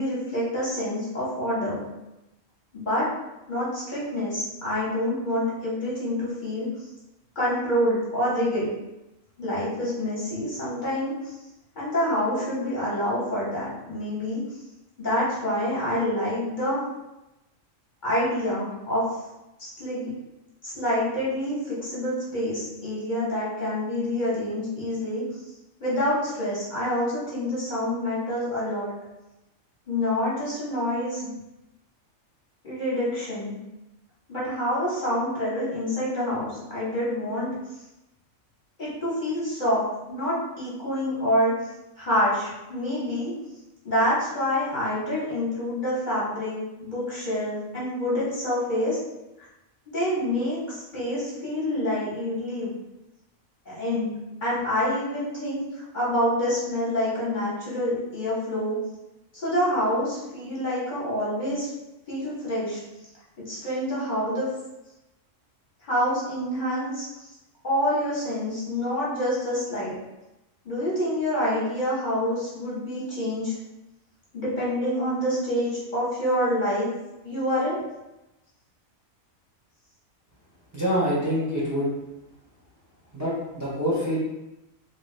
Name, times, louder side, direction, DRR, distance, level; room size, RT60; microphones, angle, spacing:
voice 1, 0.0-1.8 2.7-3.1 3.5-6.7 7.3-8.7 9.4-11.3 11.7-14.4 15.0-16.8 18.0-19.1 19.6-20.1 20.6-25.4 25.8-28.9 29.9-31.3 32.6-33.5 34.3-37.5 38.8-39.8 40.1-41.5 42.0-43.3 43.8-49.0 49.9-52.7 53.7-58.8 59.3-61.7 62.1-62.8 63.4-64.5 65.8-67.3 67.6-69.9 70.6-73.6 74.3-76.9 77.2-77.8, left 1 dB, 40° left, -9 dB, 1.0 m, -27 dB
voice 2, 80.7-81.9 83.1-84.2, equal, 20° right, -9 dB, 0.6 m, -25 dB
2.9 x 2.3 x 3.1 m, 0.96 s
omnidirectional pair, 1.4 m